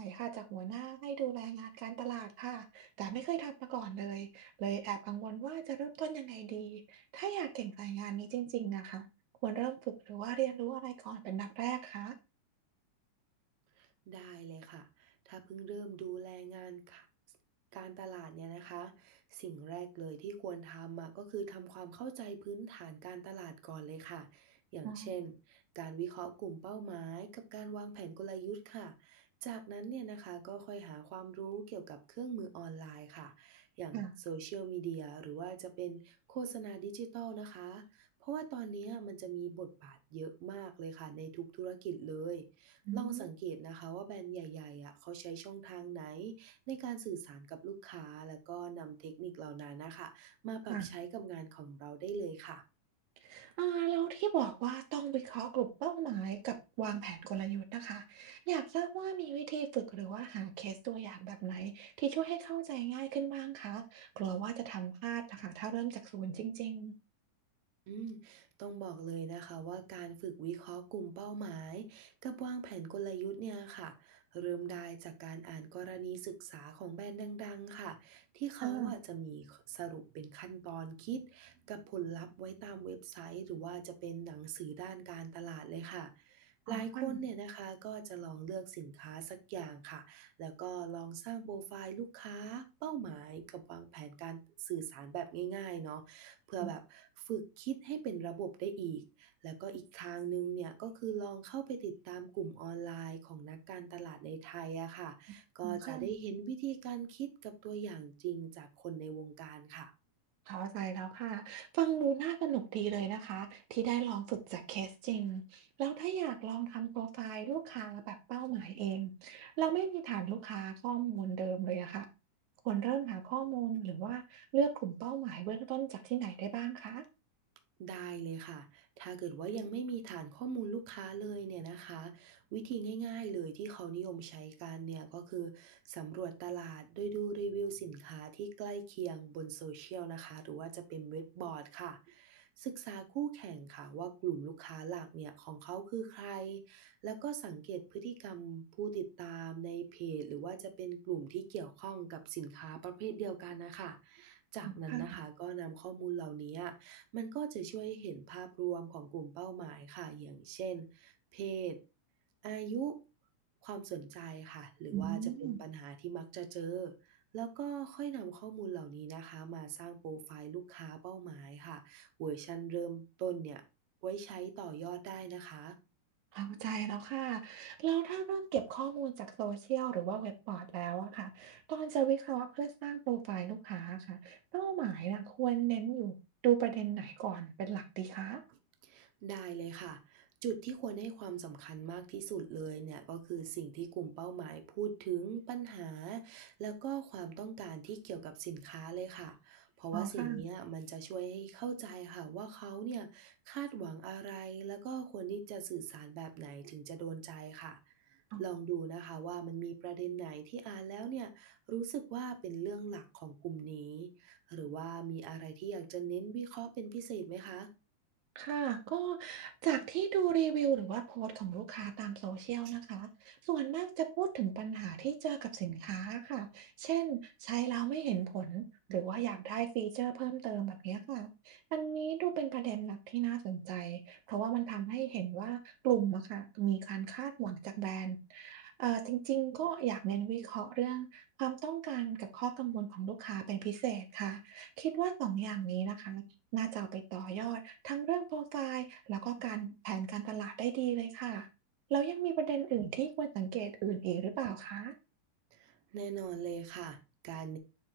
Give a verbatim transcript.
ใช่ค่ะจากหัวหน้าให้ดูแลงานการตลาดค่ะแต่ไม่เคยทำมาก่อนเลยเลยแอบกังวลว่าจะเริ่มต้นยังไงดีถ้าอยากเก่งสายงานนี้จริงๆนะคะควรเริ่มฝึกหรือว่าเรียนรู้อะไรก่อนเป็นดับแรกคะได้เลยค่ะ ถ้าเพิ่งเริ่มดูแลงานค่ะการตลาดเนี่ยนะคะ สิ่งแรกเลยที่ควรทำอะก็คือทำความเข้าใจพื้นฐานการตลาดก่อนเลยค่ะ อย่างเช่น การวิเคราะห์กลุ่มเป้าหมายกับการวางแผนกลยุทธ์ค่ะ จากนั้นเนี่ยนะคะก็ค่อยหาความรู้เกี่ยวกับเครื่องมือออนไลน์ค่ะ อย่างค่ะโซเชียลมีเดียหรือว่าจะเป็นโฆษณาดิจิทัลนะคะ เพราะว่าตอนเนี้ยมันจะมีบทบาทเยอะมากเลยค่ะในทุกธุรกิจเลย อืลองสังมเกตนะคะว่าแบรนด์ใหญ่ๆอะเขาใช้ช่องทางไหนในการสื่อสารกับลูกค้าแล้วก็นำเทคนิคเหล่านั้นนะคะมาปรับใช้ค่ะกับงานของเราได้เลยค่ะ อ่าแล้วที่บอกว่าต้องวิเคราะห์กลุ่มเป้าหมายกับวางแผนกลยุทธ์นะคะอยากทราบว่ามีวิธีฝึกหรือว่าหาเคสตัวอย่างแบบไหนที่ช่วยให้เข้าใจง่ายขึ้นบ้างคะกลัวว่าจะทำพลาดนะคะถ้าเริ่มจากศูนย์จริงอืมต้องบอกเลยนะคะว่าการฝึกวิเคราะห์กลุ่มเป้าหมายกับวางแผนกลยุทธ์เนี่ยค่ะเริ่มได้จากการอ่านกรณีศึกษาของแบรนด์ดังๆค่ะที่ๆเขาอ่ะค่ะจะมีสรุปเป็นขั้นตอนคิดกับผลลัพธ์ไว้ตามเว็บไซต์หรือว่าจะเป็นหนังสือด้านการตลาดเลยค่ะอ๋อหลายคนค่ะเนี่ยนะคะก็จะลองเลือกสินค้าสักอย่างค่ะแล้วก็ลองสร้างโปรไฟล์ลูกค้าเป้าหมายกับวางแผนการสื่อสารแบบง่ายๆเนาะ เพื่อแบบฝึกคิดให้เป็นระบบได้อีก แล้วก็อีกทางหนึ่งเนี่ยก็คือลองเข้าไปติดตามกลุ่มออนไลน์ของนักการตลาดในไทยอะค่ะก็จะได้ค่ะ เห็นวิธีการคิดกับตัวอย่างจริงจากคนในวงการค่ะ เข้าใจแล้วค่ะฟังดูน่าสนุกดีเลยนะคะที่ได้ลองฝึกจากเคสจริงแล้วถ้าอยากลองทำโปรไฟล์ลูกค้าแบบเป้าหมายเองเราไม่มีฐานลูกค้าข้อมูลเดิมเลยอะค่ะควรเริ่มหาข้อมูลหรือว่าเลือกกลุ่มเป้าหมายเบื้องต้นจากที่ไหนได้บ้างคะได้เลยค่ะ ถ้าเกิดว่ายังไม่มีฐานข้อมูลลูกค้าเลยเนี่ยนะคะวิธีง่ายๆเลยที่เขานิยมใช้กันเนี่ยก็คือสำรวจตลาดโดยดูรีวิวสินค้าที่ใกล้เคียงบนโซเชียลนะคะหรือว่าจะเป็นเว็บบอร์ดค่ะศึกษาคู่แข่งค่ะว่ากลุ่มลูกค้าหลักเนี่ยของเขาคือใครแล้วก็สังเกตพฤติกรรมผู้ติดตามในเพจหรือว่าจะเป็นกลุ่มที่เกี่ยวข้องกับสินค้าประเภทเดียวกันนะคะ จากนั้นนะคะค่ะก็นำข้อมูลเหล่านี้มันก็จะช่วยเห็นภาพรวมของกลุ่มเป้าหมายค่ะอย่างเช่นเพศอายุความสนใจค่ะหรืออืว่าจะเป็นมปัญหาที่มักจะเจอแล้วก็ค่อยนำข้อมูลเหล่านี้นะคะมาสร้างโปรไฟล์ลูกค้าเป้าหมายค่ะเวอร์ชันเริ่มต้นเนี่ยไว้ใช้ต่อยอดได้นะคะ เข้าใจแล้วค่ะแล้วถ้าเริ่มเก็บข้อมูลจากโซเชียลหรือว่าเว็บบอร์ดแล้วอะค่ะตอนจะวิเคราะห์เพื่อสร้างโปรไฟล์ลูกค้าอะค่ะเป้าหมายน่ะควรเน้นอยู่ดูประเด็นไหนก่อนเป็นหลักดีคะได้เลยค่ะจุดที่ควรให้ความสำคัญมากที่สุดเลยเนี่ยก็คือสิ่งที่กลุ่มเป้าหมายพูดถึงปัญหาแล้วก็ความต้องการที่เกี่ยวกับสินค้าเลยค่ะเพราะอ๋อว่าสิ่งเนี้ยค่ะ มันจะช่วยให้เข้าใจค่ะว่าเขาเนี่ยคาดหวังอะไรแล้วก็ควรที่จะสื่อสารแบบไหนถึงจะโดนใจค่ะลองดูนะคะว่ามันมีประเด็นไหนที่อ่านแล้วเนี่ยรู้สึกว่าเป็นเรื่องหลักของกลุ่มนี้หรือว่ามีอะไรที่อยากจะเน้นวิเคราะห์เป็นพิเศษไหมคะ ค่ะก็จากที่ดูรีวิวหรือว่าโพสต์ของลูกค้าตาม โซเชียล นะคะส่วนมากจะพูดถึงปัญหาที่เจอกับสินค้าค่ะเช่นใช้แล้วไม่เห็นผลหรือว่าอยากได้ฟีเชอร์เพิ่มเติมแบบเนี้ยค่ะอันนี้ดูเป็นประเด็นหลักที่น่าสนใจเพราะว่ามันทำให้เห็นว่ากลุ่มอะค่ะมีการคาดหวังจากแบรนด์เอ่อจริงๆก็อยากเน้นวิเคราะห์เรื่องความต้องการกับข้อกังวลของลูกค้าเป็นพิเศษค่ะ คิดว่าสององอย่างนี้นะคะน่าจะเอาไปต่อยอดทั้งเรื่องโปรไฟล์แล้วก็การแผนการตลาดได้ดีเลยค่ะแล้วยังมีประเด็นอื่นที่ควรสังเกตอื่นอีกหรือเปล่าคะแน่นอนเลยค่ะการ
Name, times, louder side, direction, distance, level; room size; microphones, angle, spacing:
voice 1, 0.0-9.1 9.4-12.1 24.8-25.1 33.9-34.1 42.9-43.3 50.7-50.9 53.3-66.9 78.6-78.9 86.7-87.2 96.6-96.7 105.6-106.1 110.5-122.1 122.7-127.0 154.7-155.2 164.9-165.6 176.3-186.2 186.4-188.4 199.9-200.4 208.3-208.4 218.4-246.2 246.5-251.5 251.9-254.9, right 10 dB, 80° right, 2.2 m, -36 dB
voice 2, 13.8-17.1 17.7-52.6 67.9-109.9 127.8-161.8 162.4-163.0 163.6-173.6 174.0-175.7 188.8-207.8 208.4-217.7 222.6-222.7 255.5-257.6, right 8 dB, 65° right, 1.6 m, -41 dB
9.3 x 3.8 x 3.8 m
omnidirectional pair, 3.3 m